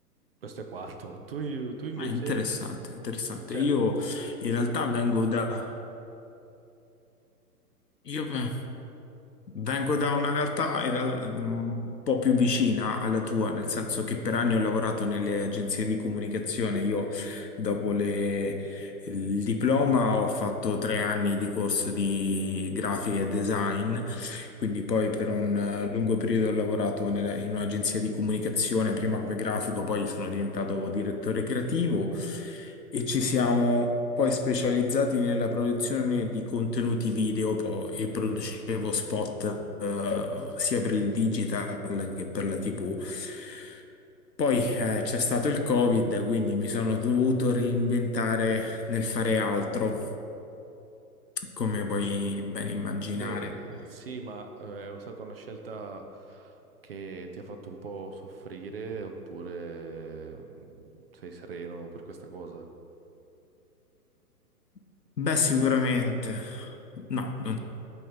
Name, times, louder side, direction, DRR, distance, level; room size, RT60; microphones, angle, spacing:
voice 1, 0.4-2.4 3.3-3.7 53.1-62.7, right 4 dB, 40° right, 5 dB, 0.5 m, -39 dB
voice 2, 2.0-5.8 8.0-8.6 9.5-43.8 44.4-50.0 51.6-53.5 65.2-67.6, left 4 dB, 90° left, 5 dB, 0.9 m, -28 dB
8.1 x 3.1 x 5.2 m, 2.8 s
figure-of-eight pair, 125°, 48 cm